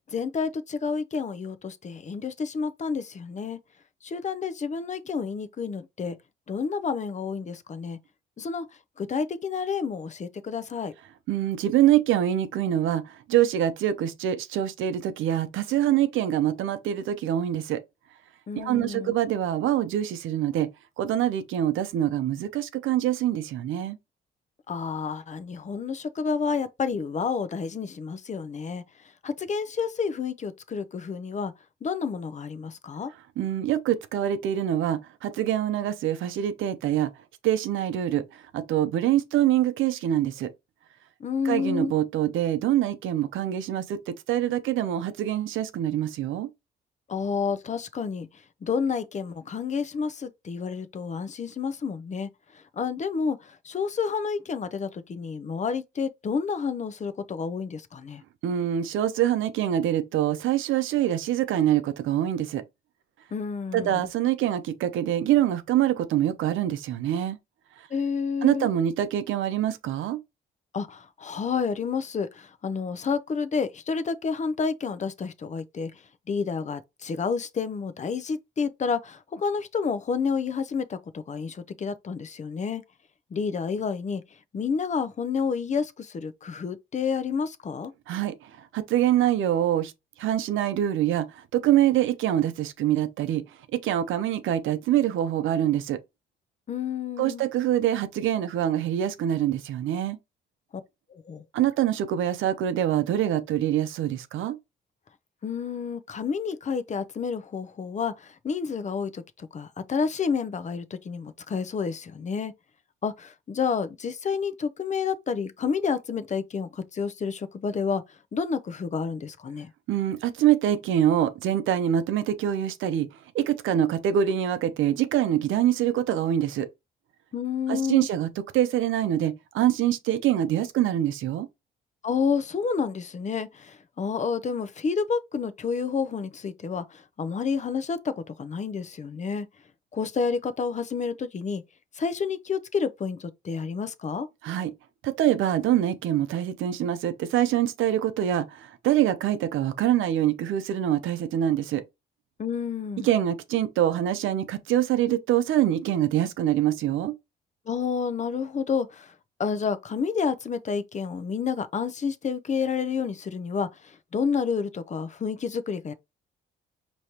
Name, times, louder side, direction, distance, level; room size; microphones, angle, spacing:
voice 1, 0.1-3.6 4.0-6.2 6.5-8.0 8.4-8.7 9.0-10.9 18.5-19.1 24.7-28.8 29.2-31.5 31.8-33.1 41.2-41.9 47.1-48.3 48.6-52.3 52.8-58.2 63.3-64.1 67.9-68.7 70.7-75.9 76.3-82.8 83.3-84.2 84.5-87.9 96.7-97.4 101.3-101.4 105.4-112.5 113.0-118.0 118.3-119.7 127.3-128.1 132.0-139.5 139.9-141.6 141.9-144.3 152.4-153.1 157.7-159.1 159.4-165.9, left 5 dB, 35° left, 0.6 m, -29 dB
voice 2, 11.3-17.8 18.5-20.7 21.0-24.0 33.4-37.1 37.4-38.2 38.5-40.5 41.4-46.5 58.4-62.6 63.7-67.4 68.4-70.2 88.1-89.9 90.2-91.3 91.5-93.4 93.8-96.0 97.2-100.2 101.5-104.6 119.9-123.1 123.3-126.7 127.7-131.5 144.4-144.7 145.0-151.8 153.0-157.1, right 11 dB, 80° right, 0.7 m, -25 dB
5.0 x 3.1 x 2.8 m
cardioid pair, 90°, 20 cm